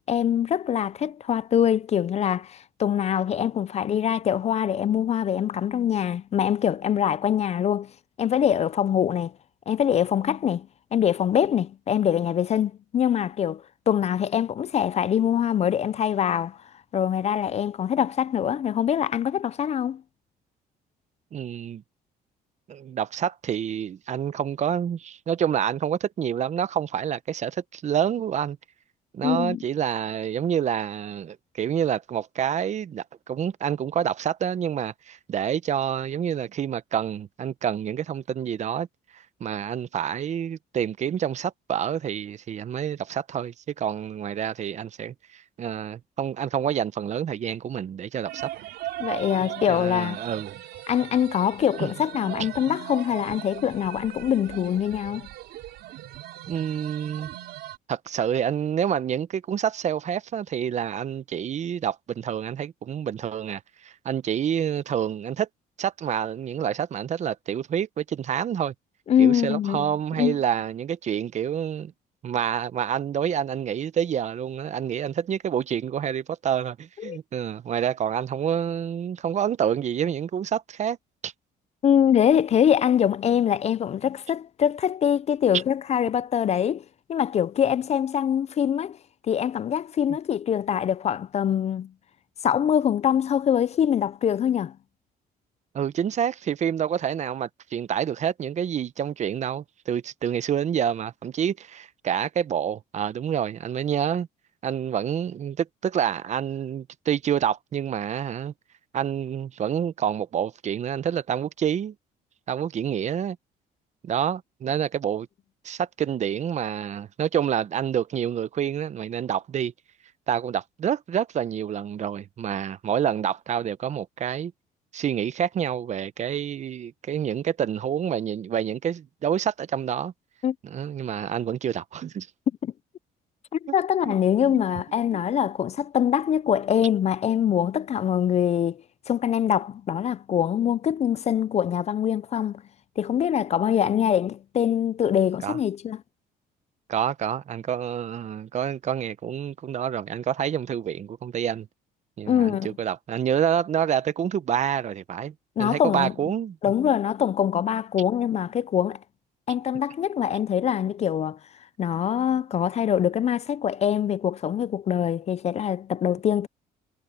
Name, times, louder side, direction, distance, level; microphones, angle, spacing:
voice 1, 0.0-7.9 8.2-9.3 9.7-10.7 10.9-16.6 16.9-20.0 29.2-29.6 49.0-50.2 50.9-55.3 69.1-69.9 70.2-70.3 77.0-77.2 81.8-89.0 89.3-91.9 92.4-94.7 130.4-130.5 132.6-132.7 133.5-142.6 143.0-146.0 152.3-152.7 155.6-156.1 156.6-159.0 159.5-161.4 161.8-166.5, left 9 dB, 40° left, 0.5 m, -24 dB
voice 2, 21.3-21.8 22.7-28.6 29.1-38.9 39.1-48.5 49.4-50.6 51.8-51.9 52.4-52.5 56.5-57.3 57.9-65.5 65.8-68.7 69.2-71.9 72.2-81.0 81.2-81.3 95.7-104.3 104.6-108.5 108.9-111.9 112.5-113.4 114.0-115.3 115.6-119.7 120.3-124.5 124.9-130.1 130.6-132.3 134.0-134.1 134.5-134.6 145.4-145.6 146.9-151.7 152.2-155.3 155.6-156.6, right 9 dB, 45° right, 0.8 m, -28 dB
sound 1, 48.3-57.8, right 15 dB, 75° right, 5.5 m, -39 dB
cardioid pair, 110°, 17 cm